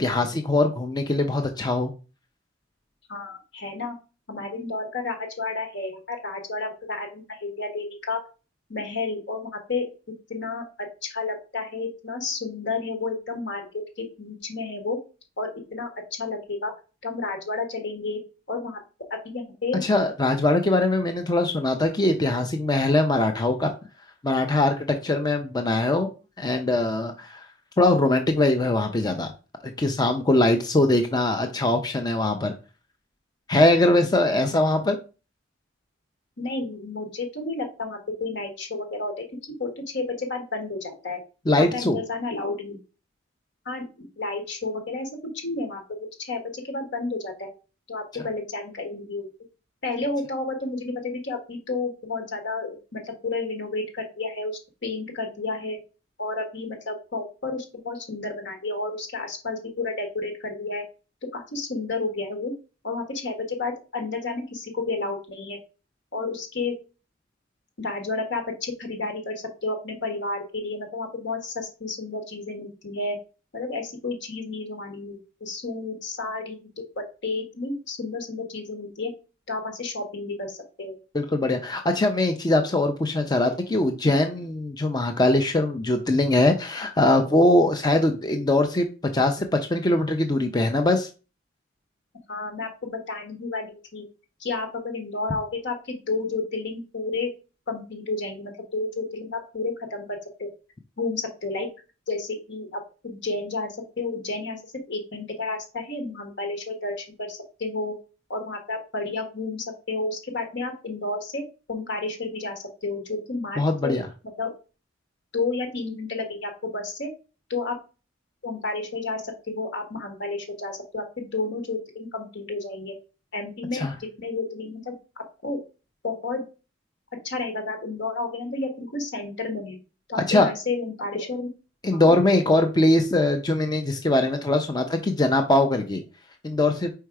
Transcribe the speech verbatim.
ऐतिहासिक हो और घूमने के लिए बहुत अच्छा हो। हाँ है ना। हमारे इंदौर का राजवाड़ा है यार, राजवाड़ा रानी अहिल्या देवी का महल, और वहां पे इतना अच्छा लगता है, इतना सुंदर है वो, एकदम मार्केट के बीच में है वो, और इतना अच्छा लगेगा। तो हम राजवाड़ा चलेंगे। और वहां पे अभी यहाँ पे। अच्छा, राजवाड़ा के बारे में मैंने थोड़ा सुना था कि ऐतिहासिक महल है मराठाओं का, मराठा आर्किटेक्चर में बनाया हो। एंड थोड़ा रोमांटिक वाइब है वहाँ पे ज्यादा, कि शाम को लाइट शो देखना अच्छा ऑप्शन है वहाँ पर। है अगर वैसा ऐसा वहाँ पर? नहीं, मुझे तो नहीं लगता वहां पे कोई नाइट शो वगैरह होता है, क्योंकि वो तो छह बजे बाद बंद हो जाता है। वहां लाइट पे शो? अंदर जाना अलाउड नहीं। हाँ, लाइट शो वगैरह ऐसा कुछ नहीं है वहां पे, वो तो छह बजे के बाद बंद हो जाता है। तो आपको अच्छा। गलत जानकारी मिली होगी। पहले होता होगा तो मुझे नहीं पता, क्योंकि अभी तो बहुत ज्यादा मतलब पूरा रिनोवेट कर दिया है, उसको पेंट कर दिया है। और अभी मतलब प्रॉपर उसको बहुत सुंदर बना दिया, और उसके आसपास भी पूरा डेकोरेट कर दिया है। तो काफी सुंदर हो गया है वो। और वहाँ पे छह बजे बाद अंदर जाना किसी को भी अलाउड नहीं है। और उसके राजवाड़ा पे आप अच्छी खरीदारी कर सकते हो अपने परिवार के लिए, मतलब वहाँ पे बहुत सस्ती सुंदर चीजें मिलती है। मतलब ऐसी कोई चीज नहीं है जो वहाँ नहीं मिलती, सूट साड़ी दुपट्टे, इतनी सुंदर सुंदर चीजें मिलती है। तो आप वहाँ से शॉपिंग भी कर सकते हो। बिल्कुल बढ़िया। अच्छा, मैं एक चीज आपसे और पूछना चाह रहा था कि उज्जैन जो महाकालेश्वर ज्योतिर्लिंग है, अ, वो शायद उद- इंदौर से पचास से पचपन किलोमीटर की दूरी पे है ना बस? हाँ, मैं आपको बताने ही वाली थी कि आप अगर इंदौर आओगे तो आपके दो ज्योतिर्लिंग पूरे कंप्लीट हो जाएंगे, मतलब दो ज्योतिर्लिंग आप पूरे खत्म कर सकते हो, घूम सकते हो। लाइक जैसे कि आप उज्जैन जा सकते हो, उज्जैन यहाँ से सिर्फ एक घंटे का रास्ता है, महाकालेश्वर दर्शन कर सकते हो। और वहां पे आप बढ़िया घूम सकते हो। उसके बाद में आप इंदौर से ओमकारेश्वर भी जा सकते हो, जो कि बहुत मात्र बढ़िया। मतलब दो या तीन घंटे लगेंगे आपको बस से। तो आप ओमकारेश्वर जा सकते हो, आप महाकालेश्वर जा सकते हो, आपके दोनों ज्योतिर्लिंग कंप्लीट हो जाएंगे। एमपी में अच्छा। जितने ज्योतिर्लिंग मतलब आपको बहुत अच्छा रहेगा। अगर आप इंदौर आओगे ना तो ये बिल्कुल सेंटर में है, तो आपको अच्छा, यहाँ से ओमकारेश्वर। हाँ इंदौर में एक और प्लेस जो मैंने जिसके बारे में थोड़ा सुना था कि जना पाव करके, इंदौर से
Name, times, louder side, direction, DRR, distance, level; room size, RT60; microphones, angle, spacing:
voice 1, 0.0-1.9 19.8-23.7 24.2-26.1 26.4-27.5 27.8-29.3 29.6-32.5 33.5-35.0 41.5-42.0 81.1-91.1 113.6-114.1 123.7-123.9 130.1-130.5 131.8-136.0 136.4-136.9, left 2 dB, 20° left, 5 dB, 0.5 m, -22 dB
voice 2, 3.1-3.9 4.3-8.2 8.7-9.9 10.3-15.0 15.4-16.7 17.0-18.2 18.5-18.8 19.1-19.8 36.4-41.2 41.7-42.8 43.6-43.9 44.2-45.1 45.3-47.5 47.9-49.3 49.8-55.8 56.2-60.8 61.3-62.5 62.8-65.6 66.1-66.7 67.8-73.2 73.5-76.6 76.9-79.1 79.5-81.0 92.3-94.0 94.4-97.3 97.7-100.5 101.0-101.7 102.1-104.6 104.9-107.9 108.3-111.4 111.7-114.0 114.4-114.5 115.3-117.1 117.5-117.7 118.4-122.9 123.3-125.6 126.0-126.4 127.2-129.8 130.1-131.5 131.9-132.0, left 3 dB, 65° left, 4 dB, 1.5 m, -31 dB
4.6 x 4.4 x 4.7 m, 0.33 s
head